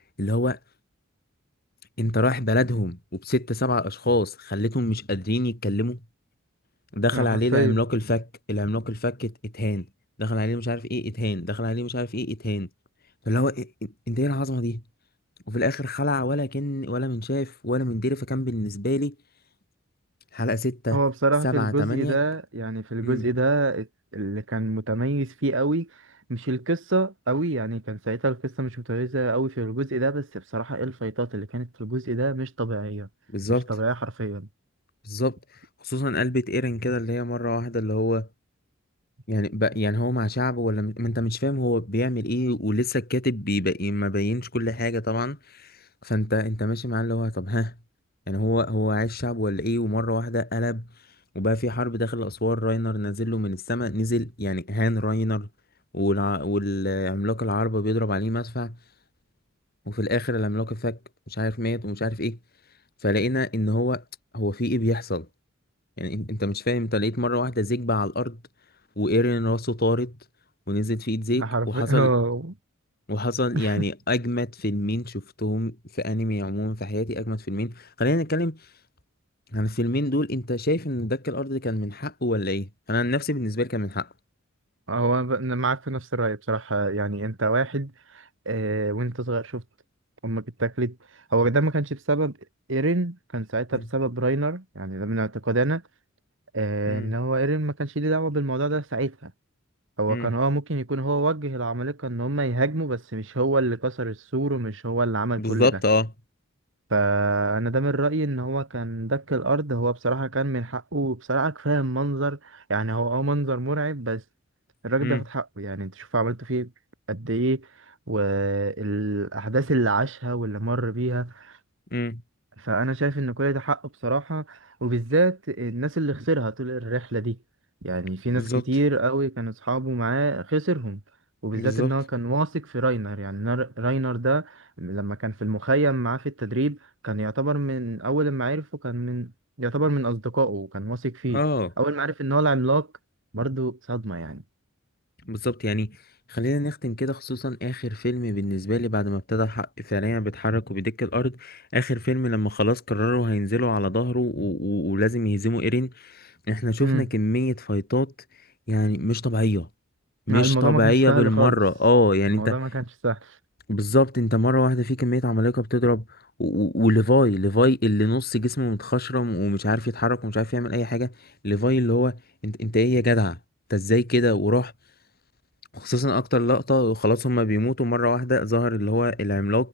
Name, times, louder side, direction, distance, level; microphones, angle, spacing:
voice 1, 0.2-0.6 2.0-6.0 6.9-9.8 10.2-12.7 13.3-14.8 15.5-19.1 20.3-21.0 21.4-22.2 23.0-23.2 33.3-33.7 35.1-35.4 35.8-38.3 39.3-45.7 46.0-47.7 48.3-50.8 51.3-55.5 55.9-58.7 59.9-61.0 61.3-62.4 63.0-64.0 64.3-65.3 66.0-68.4 69.0-70.1 70.7-72.1 73.1-78.6 79.5-84.1 93.7-93.8 96.9-97.1 100.1-100.3 105.4-106.1 115.0-115.2 121.9-122.2 128.3-128.6 131.5-131.9 141.3-141.7 145.3-145.9 146.3-158.1 158.7-159.7 160.3-162.6 163.7-166.0 166.4-173.4 173.7-174.7 175.7-179.7, left 1 dB, 45° left, 6.2 m, -25 dB
voice 2, 7.1-7.8 20.9-23.9 24.1-25.9 26.3-33.1 33.7-34.5 71.3-72.5 73.5-73.8 84.9-89.6 90.2-91.0 91.3-92.3 92.7-95.8 96.5-99.3 100.0-105.7 106.9-114.2 114.8-116.7 117.1-117.7 118.1-121.5 122.6-127.4 127.8-131.0 131.4-136.8 137.0-139.3 139.6-141.4 141.8-142.9 143.3-144.4 156.8-157.1 160.3-161.6 162.3-163.3, right 2 dB, 65° right, 2.0 m, -25 dB
head